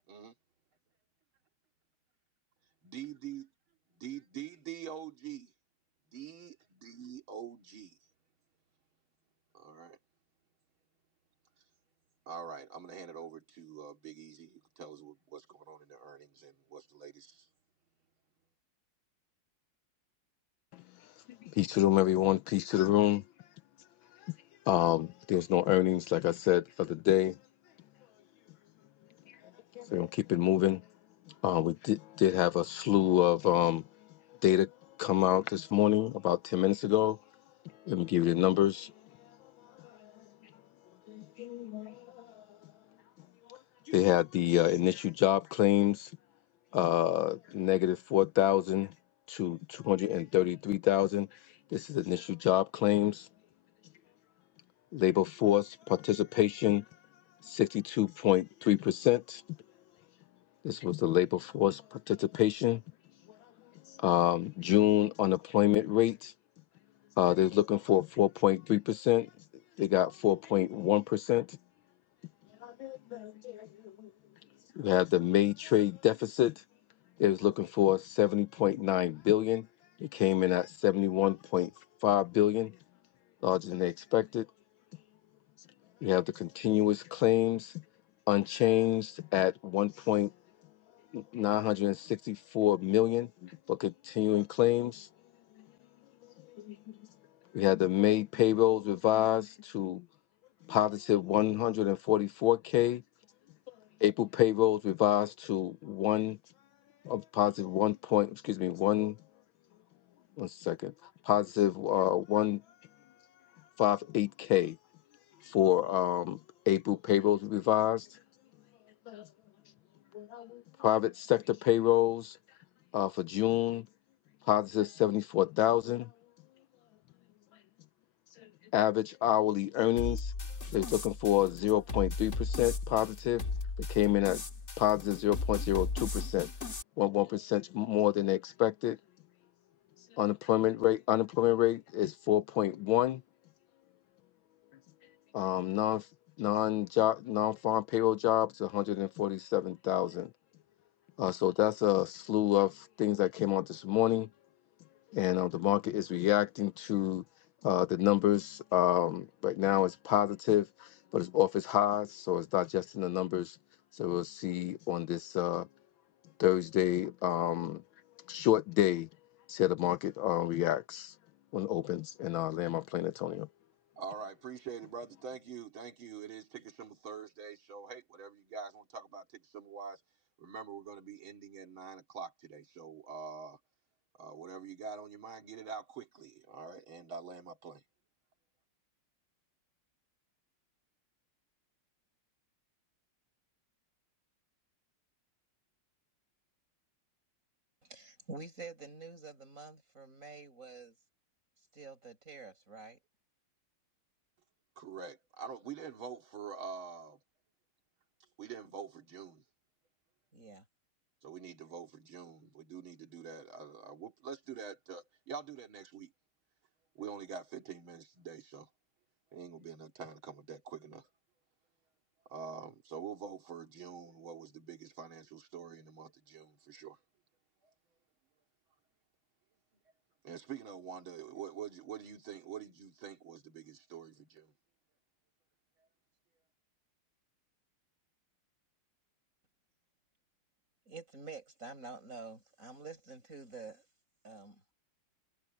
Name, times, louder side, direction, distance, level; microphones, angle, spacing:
voice 1, 2.8-3.5 4.0-5.5 6.1-6.6 6.8-8.0 9.5-10.0 12.3-17.5 174.0-180.0 180.4-183.6 184.2-187.8 204.8-207.2 208.4-209.4 211.2-216.1 217.0-218.7 219.3-221.1 222.3-227.0 230.2-234.5, right 7 dB, 80° right, 3.2 m, -45 dB
voice 2, 21.5-23.2 24.7-27.4 29.8-30.8 31.4-33.8 34.4-34.7 35.0-37.2 37.9-38.9 39.8-40.1 41.1-42.4 43.5-43.6 43.9-46.1 46.7-48.9 49.3-51.3 51.7-53.3 54.9-56.8 57.4-59.4 60.6-62.8 64.0-66.3 67.2-69.3 69.8-71.6 72.6-74.1 74.8-76.5 77.2-79.7 80.0-81.7 82.0-82.7 83.4-84.5 86.0-87.7 88.3-90.3 91.1-95.1 96.6-96.9 97.5-100.0 100.7-103.0 104.0-106.4 107.0-109.1 110.4-110.9 111.3-112.6 113.8-114.8 115.4-116.4 116.7-118.1 119.1-119.2 120.1-122.4 122.9-123.9 124.5-126.1 128.7-130.3 130.7-133.4 133.9-134.4 134.8-136.5 137.0-139.0 140.2-143.2 145.3-146.1 146.4-150.3 151.2-154.3 155.1-157.2 157.6-163.6 163.9-165.7 166.4-167.8 168.3-169.1 169.5-171.1 171.5-173.5, left 14 dB, 80° left, 1.3 m, -28 dB
sound 1, 130.0-136.8, left 3 dB, 35° left, 2.4 m, -37 dB
voice 3, 197.9-200.9 201.7-203.0 210.3-210.6 240.9-243.8 244.2-244.6, right 4 dB, 40° right, 6.6 m, -48 dB
omnidirectional pair, 2.2 m